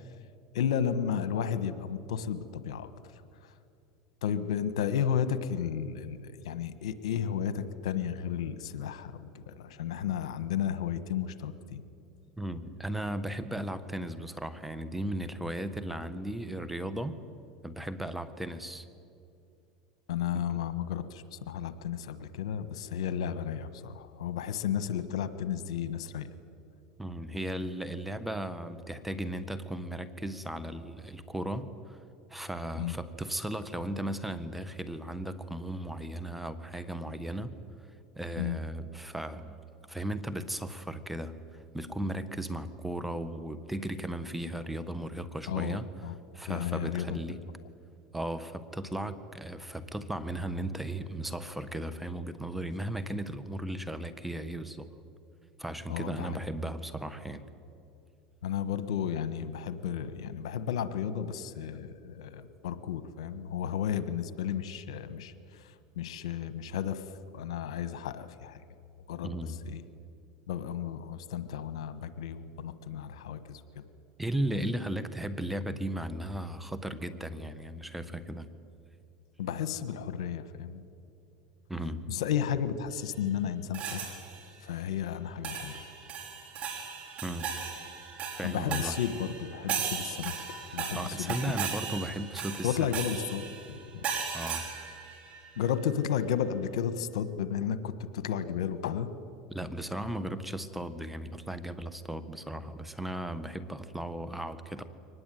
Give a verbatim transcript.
الا لما الواحد يبقى متصل بالطبيعه اكتر. طيب انت ايه هواياتك ال... ال- يعني ايه ايه هواياتك التانية غير السباحه والجبال؟ عشان احنا عندنا هوايتين مشتركتين. مم. انا بحب العب تنس بصراحة، يعني دي من الهوايات اللي عندي، الرياضة. بحب العب تنس. انا ما ما جربتش بصراحه العب تنس قبل كده، بس هي اللعبه رايقه بصراحه، هو بحس الناس اللي بتلعب تنس دي ناس رايقه. مم. هي ال- اللعبة بتحتاج ان انت تكون مركز على ال- الكرة. ف... مم. فبتفصلك لو انت مثلا داخل عندك هموم معينة او حاجة معينة. مم. آه، ف فاهم انت بتصفر كده، بتكون مركز مع الكورة وبتجري كمان، فيها رياضة مرهقة شوية. اه اه ف... لا هي رياضه فبتخليك مرهقه. اه فبتطلع فبتطلع منها ان انت ايه مصفر كده، فاهم وجهة نظري مهما كانت الامور اللي شغلاك هي ايه بالظبط. فعشان اه كده دي انا حقيقه. بحبها بصراحة يعني. انا برضو يعني بحب، يعني بحب العب رياضه بس آه، باركور، فاهم؟ هو هوايه بالنسبه لي، مش مش مش مش هدف انا عايز احقق فيه حاجه، مجرد بس مم. ايه، ببقى م- مستمتع وانا بجري وبنط من على الحواجز وكده. ايه اللي إيه اللي خلاك تحب اللعبة دي مع انها خطر جدا؟ يعني انا شايفها كده. بحس بالحريه، فاهم؟ مم. بس اي حاجه بتحسسني ان انا انسان حر، فهي انا حاجه. مم. فاهم بحب والله. الصيد برضه، بحب صيد السمك، بحب اه صيد تصدق انا البحر. برضو بحب صوت كنت بطلع الجبل السمك. اصطاد. اه. جربت تطلع الجبل قبل كده تصطاد، بما انك كنت بتطلع جبال وكده؟ لا بصراحة ما جربتش اصطاد، يعني اطلع الجبل اصطاد بصراحة، بس انا بحب اطلع واقعد كده.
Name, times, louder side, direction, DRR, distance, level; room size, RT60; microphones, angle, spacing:
voice 1, 0.5-2.9 4.2-11.8 20.1-26.3 32.8-33.0 38.4-38.6 45.5-45.8 46.0-46.1 46.5-47.2 55.9-56.3 58.4-67.1 67.3-68.6 69.1-69.3 69.6-69.8 70.5-73.9 79.4-80.9 82.1-84.2 84.6-85.8 88.4-90.3 90.7-91.6 92.6-94.0 95.6-99.1, left 8 dB, 85° left, 12 dB, 1.4 m, -33 dB
voice 2, 12.4-17.2 17.6-18.8 20.3-20.6 27.0-32.0 32.3-37.5 38.1-39.6 39.9-45.9 46.3-47.4 48.1-54.9 55.6-57.4 61.7-61.8 69.2-69.6 74.2-78.5 81.7-82.0 87.2-87.5 88.4-89.0 90.9-93.0 94.3-94.7 99.5-104.8, right 1 dB, 5° right, 10 dB, 1.6 m, -36 dB
sound 1, 83.7-84.5 85.4-95.7, right 6 dB, 45° right, 4.9 m, -37 dB
23.5 x 19.5 x 9.3 m, 2.6 s
supercardioid pair, 105°, 3 cm